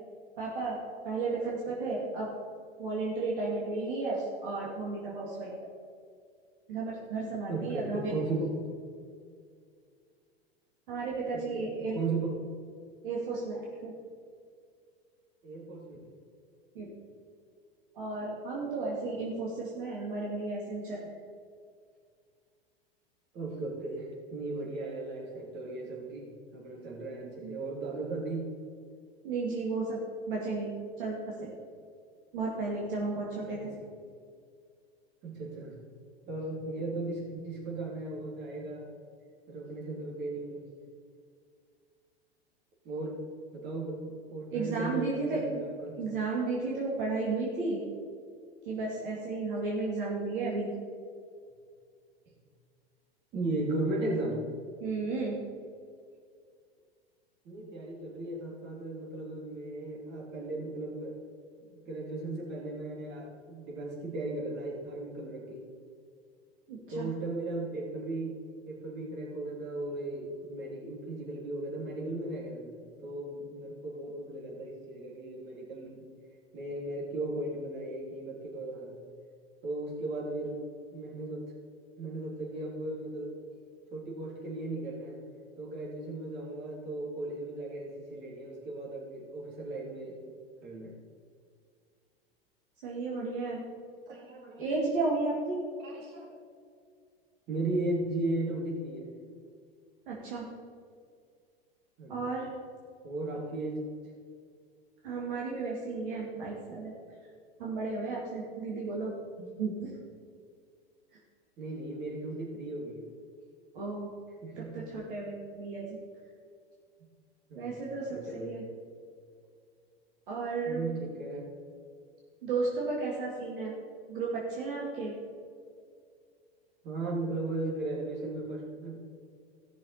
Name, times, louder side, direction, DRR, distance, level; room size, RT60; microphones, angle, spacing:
voice 1, 0.4-0.8 1.0-2.3 2.8-5.5 6.7-8.2 10.9-12.0 13.0-13.9 16.7-16.9 17.9-21.1 27.4-27.6 29.2-30.0 30.3-30.7 31.0-31.5 32.3-33.7 44.5-45.6 46.0-47.8 48.6-50.7 54.8-55.4 66.7-67.1 92.8-93.6 94.6-95.6 100.1-100.5 102.1-102.5 105.0-106.9 107.6-109.1 109.4-110.0 111.1-111.2 113.7-114.1 114.6-115.9 117.5-118.6 120.3-120.9 122.4-123.7 124.1-125.1, right 3 dB, 55° right, -4 dB, 2.3 m, -33 dB
voice 2, 7.5-8.6 11.3-12.3 15.4-16.1 18.8-19.0 23.3-28.5 33.1-33.9 35.2-35.8 36.3-38.9 39.5-40.6 42.8-43.2 43.5-46.0 53.3-54.4 57.4-61.2 61.7-65.7 66.9-68.4 68.6-76.0 76.5-79.0 79.6-80.6 80.9-81.5 82.0-83.3 83.9-85.2 85.6-90.2 90.6-91.0 94.1-94.6 95.8-96.4 97.5-99.1 102.0-102.3 103.0-103.8 111.6-113.1 114.4-114.9 117.5-117.7 118.1-118.6 120.7-121.5 126.8-129.0, right 2 dB, 35° right, -2 dB, 3.1 m, -36 dB
16.5 x 6.3 x 4.3 m, 2.2 s
figure-of-eight pair, 90°, 31 cm